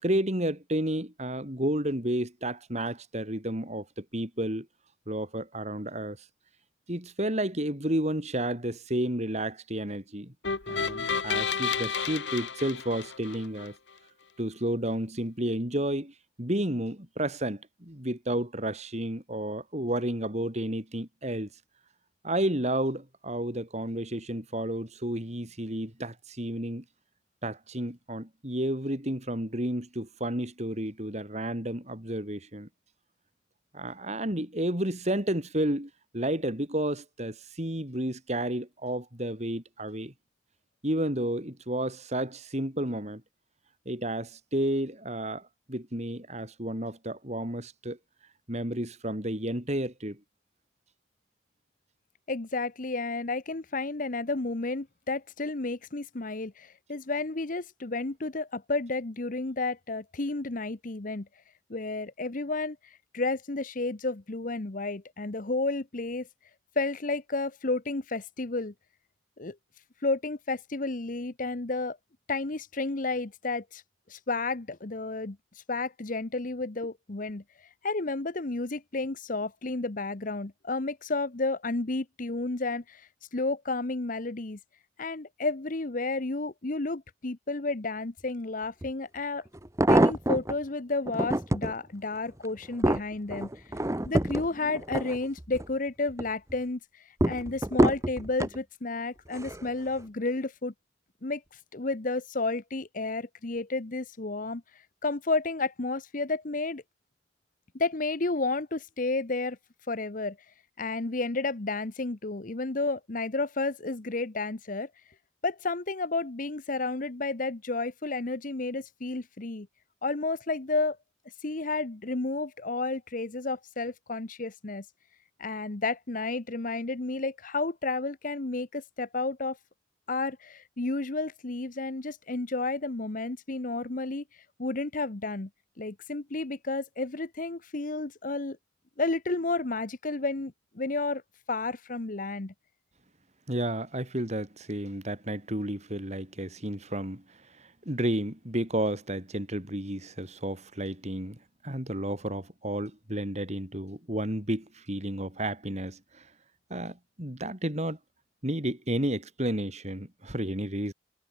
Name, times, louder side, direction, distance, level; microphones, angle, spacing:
voice 1, 0.0-4.7 5.1-6.3 6.9-10.3 10.7-13.7 14.4-21.5 22.2-26.8 27.4-32.7 33.7-40.1 40.8-43.2 43.9-48.0 48.5-50.2 143.5-156.3 156.7-158.0 158.4-160.9, right 1 dB, 35° right, 5.8 m, -31 dB
sound 1, 10.4-13.7, left 6 dB, 70° left, 1.6 m, -31 dB
voice 2, 52.3-61.3 61.7-62.8 63.1-66.3 66.8-68.7 69.4-69.6 70.0-72.0 72.3-73.8 74.1-75.4 75.7-77.4 77.8-84.6 85.0-89.4 89.9-93.6 94.0-96.8 97.2-100.7 101.2-101.4 101.7-104.6 105.0-106.8 107.7-109.6 109.9-110.4 110.8-114.9 115.4-119.7 120.0-121.0 121.4-124.8 125.4-129.6 130.1-134.2 134.6-135.5 135.8-138.6 139.0-141.2 141.5-142.5, left 3 dB, 45° left, 1.0 m, -31 dB
sound 2, 88.8-88.9 89.5-90.6 91.1-91.7 92.3-95.7 96.1-96.6 97.2-98.6 99.3-99.7 100.0-100.1, right 1 dB, 15° right, 1.0 m, -26 dB
head